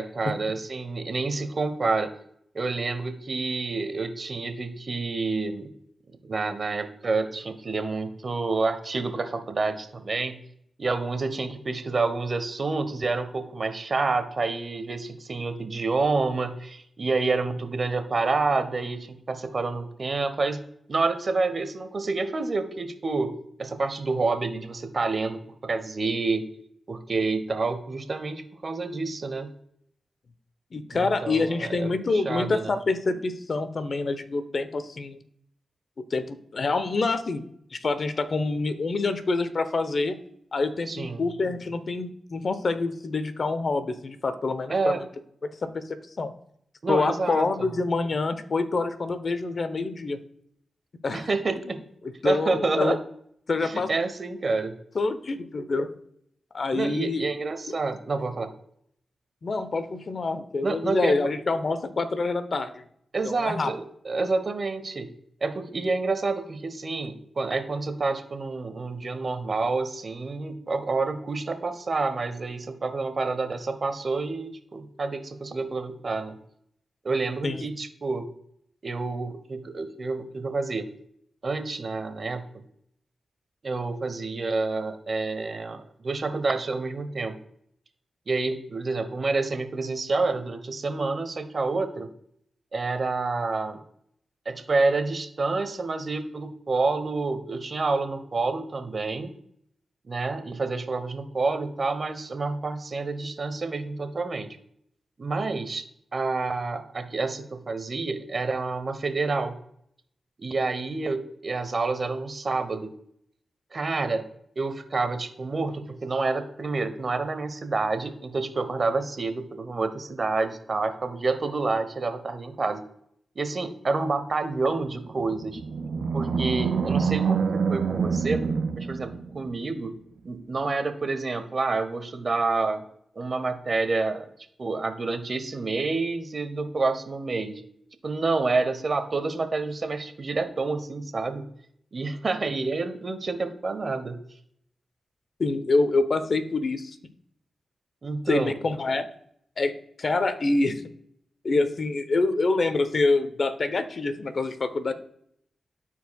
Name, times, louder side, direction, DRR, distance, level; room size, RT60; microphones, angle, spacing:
voice 1, 0.0-2.1 2.5-5.7 6.2-10.4 10.8-20.6 20.9-23.3 23.6-26.5 26.9-29.5 30.9-32.7 40.9-41.2 44.7-45.0 46.8-47.7 51.1-51.8 52.2-53.0 53.6-54.8 56.7-58.5 60.6-61.2 63.1-65.1 65.4-76.4 77.0-78.3 78.8-80.9 81.4-82.5 83.6-87.4 88.3-92.1 92.7-93.8 94.4-99.3 100.1-104.6 105.2-105.8 106.1-109.6 110.4-112.9 113.7-114.2 114.6-122.8 123.4-125.6 126.1-128.4 128.7-129.9 130.2-132.8 133.1-134.3 134.6-137.6 138.0-141.5 141.9-144.2 148.0-148.5, right 3 dB, 55° right, 10 dB, 1.0 m, -28 dB
voice 2, 30.7-35.2 36.1-40.2 40.5-44.9 45.4-46.3 46.9-50.2 51.0-51.3 52.0-53.0 53.5-53.9 54.9-56.0 56.5-57.2 57.7-57.8 59.4-62.8 63.2-63.7 77.4-77.6 145.4-147.0 148.3-149.1 149.6-150.8 151.4-154.9, left 3 dB, 60° left, 10 dB, 0.8 m, -26 dB
Animal, 125.1-129.7, right 6 dB, 70° right, 0.4 m, -26 dB
13.0 x 4.7 x 2.3 m, 0.70 s
supercardioid pair, 40°, 0 cm